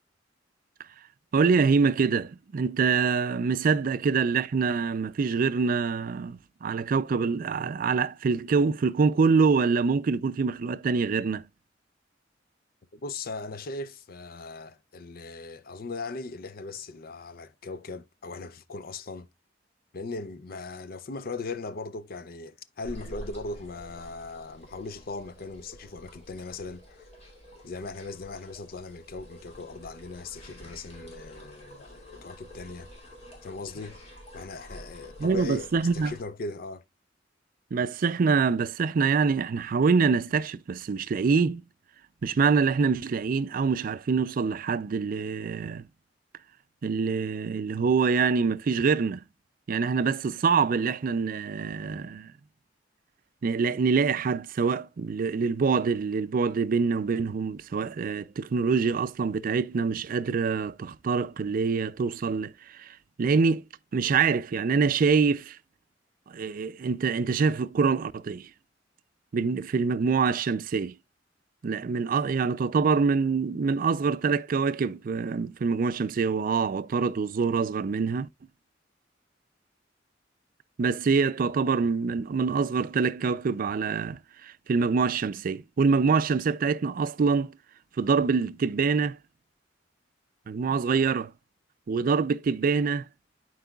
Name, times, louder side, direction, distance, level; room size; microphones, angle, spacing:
voice 1, 1.3-11.5 35.2-36.1 37.7-41.6 42.2-45.8 46.8-49.2 49.7-52.3 53.4-63.6 63.9-65.6 66.3-68.5 69.3-71.0 71.6-78.3 80.8-87.5 88.0-89.2 90.5-91.3 91.9-93.0, right 5 dB, 50° right, 0.4 m, -25 dB
voice 2, 12.9-19.3 19.9-27.0 27.6-32.9 33.4-34.0 34.3-36.8, left 3 dB, 55° left, 0.5 m, -39 dB
sound 1, 22.8-36.2, equal, 35° left, 2.6 m, -48 dB
11.5 x 4.6 x 2.3 m
head